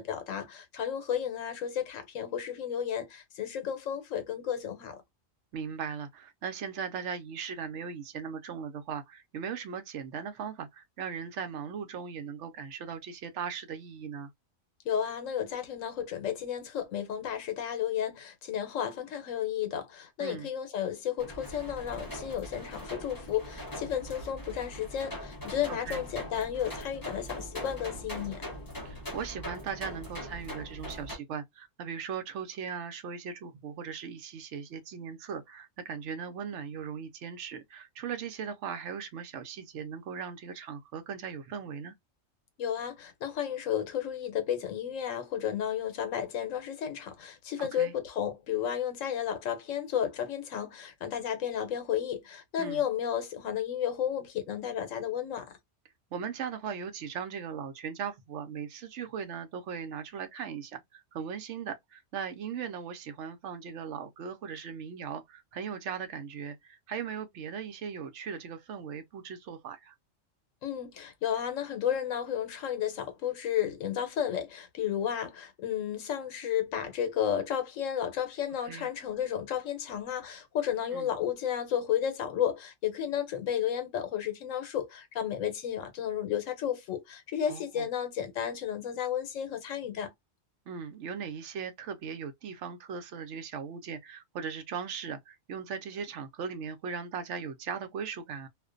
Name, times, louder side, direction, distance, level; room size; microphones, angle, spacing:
voice 1, 0.0-5.0 14.8-28.5 42.6-55.5 70.6-90.1, left 9 dB, 80° left, 1.0 m, -33 dB
voice 2, 5.5-14.3 20.2-20.5 25.7-26.0 28.8-41.9 47.6-47.9 52.6-52.8 56.1-69.9 78.7-78.9 80.9-81.1 87.5-87.9 90.7-98.5, right 6 dB, 70° right, 0.9 m, -38 dB
sound 1, 21.2-31.2, equal, 20° left, 0.6 m, -41 dB
2.4 x 2.2 x 2.4 m
omnidirectional pair, 1.3 m